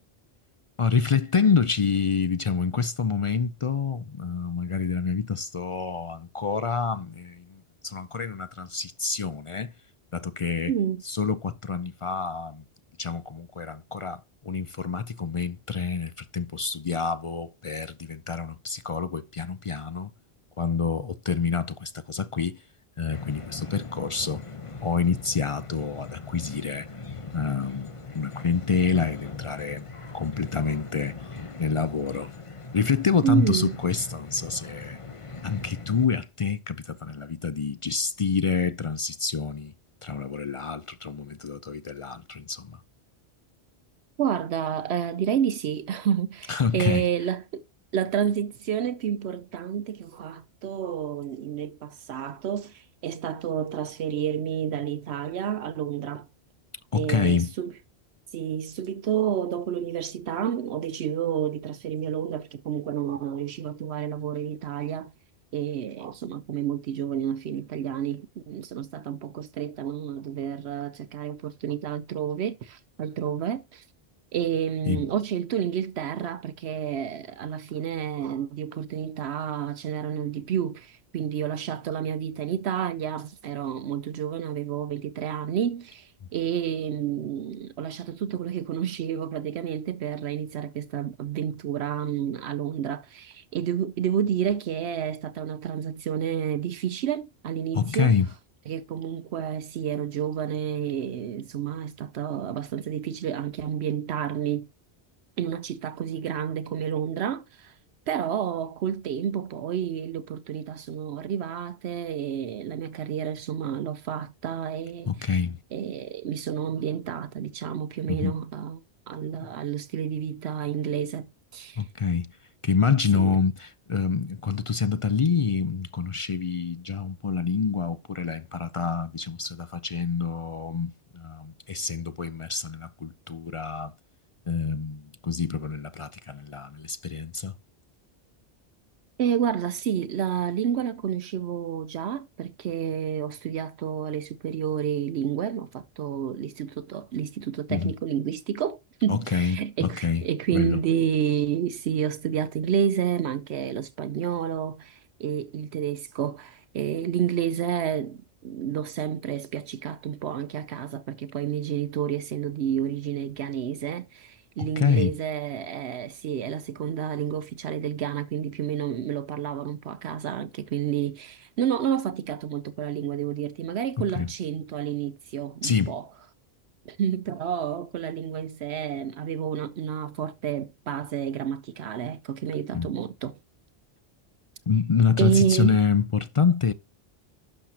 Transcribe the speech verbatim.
Oh, riflettendoci, diciamo, in questo momento, eh, magari della mia vita, sto ancora, eh, sono ancora in una transizione, dato che Mm, solo quattro anni fa, diciamo, comunque era ancora un informatico, mentre nel frattempo studiavo per diventare uno psicologo e piano piano, quando ho terminato questa cosa qui, eh, quindi questo percorso, ho iniziato ad acquisire ehm, una clientela ed entrare completamente nel lavoro. Riflettevo tanto su mm. questo, non so se anche tu e a te è capitato nella vita di gestire transizioni tra un lavoro e l'altro, tra un momento della tua vita e l'altro, insomma. Guarda, eh, direi di sì. Ok, E la, la transizione più importante che ho fatto nel passato è stato trasferirmi dall'Italia a Londra. ok, E sub- sì, subito dopo l'università ho deciso di trasferirmi a Londra perché comunque non, non riuscivo a trovare lavoro in Italia e insomma come molti giovani alla fine italiani mh, sono stata un po' costretta, no, a dover cercare opportunità altrove, altrove. E, sì, mh, ho scelto l'Inghilterra perché alla fine di opportunità ce n'erano di più. Quindi ho lasciato la mia vita in Italia, ero molto giovane, avevo ventitré anni e mh, ho lasciato tutto quello che conoscevo praticamente per iniziare questa avventura mh, a Londra. E devo, e devo dire che è stata una transazione difficile ok, all'inizio, perché comunque sì, ero giovane e insomma è stato abbastanza difficile anche ambientarmi in una città così grande come Londra, però col tempo poi le opportunità sono arrivate e la mia carriera insomma l'ho fatta e, ok. e mi sono ambientata diciamo più o Mhm. meno a- al- allo stile di vita inglese. Ok, che Sì. immagino ehm, quando tu sei andata lì mh, conoscevi già un po' la lingua oppure l'hai imparata, diciamo, strada facendo, mh, ehm, essendo poi immersa nella cultura, ehm, così proprio nella pratica, nella- nell'esperienza? Eh, guarda, sì, la lingua la conoscevo già perché ho studiato alle superiori lingue, ho fatto l'istituto l'istituto Mhm. tecnico linguistico Ok, e, ok, e bello. quindi sì, ho studiato inglese, ma anche lo spagnolo e il tedesco. E l'inglese l'ho sempre spiaccicato un po' anche a casa perché poi i miei genitori, essendo di origine ghanese, Ok, l'inglese è, sì, è la seconda lingua ufficiale del Ghana, quindi più o meno me lo parlavano un po' a casa anche, quindi non ho, non ho faticato molto con la lingua, devo dirti, magari con ok. l'accento all'inizio un Sì, po', però con la lingua in sé avevo una, una forte base grammaticale, ecco, che mi ha aiutato molto. una E transizione importante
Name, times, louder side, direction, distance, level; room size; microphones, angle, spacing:
voice 1, 0.8-9.7 10.1-10.7 11.0-12.6 13.0-20.1 20.6-22.6 23.0-24.4 24.8-26.9 27.3-29.9 30.1-31.3 31.6-32.3 32.7-35.0 35.4-39.7 40.0-42.8 46.5-47.0 56.9-57.5 74.9-75.1 97.7-98.3 115.1-115.6 118.1-118.4 121.8-122.4 122.6-133.9 134.5-137.5 147.7-147.9 149.1-150.2 150.5-150.8 164.6-165.1 174.1-174.3 175.6-176.0 182.7-182.9 184.7-186.7, left 6 dB, 50° left, 0.4 m, -27 dB
voice 2, 10.7-11.0 33.2-33.8 44.2-47.6 47.9-56.3 56.9-57.7 58.3-65.1 65.5-73.8 74.3-98.2 98.7-104.7 105.4-107.7 108.1-115.3 115.7-121.9 123.1-123.4 139.2-176.1 176.9-183.4 185.2-185.8, right 9 dB, 75° right, 0.9 m, -29 dB
sound 1, 23.1-36.1, left 4 dB, 30° left, 0.9 m, -40 dB
11.5 x 6.4 x 2.8 m
omnidirectional pair, 1.1 m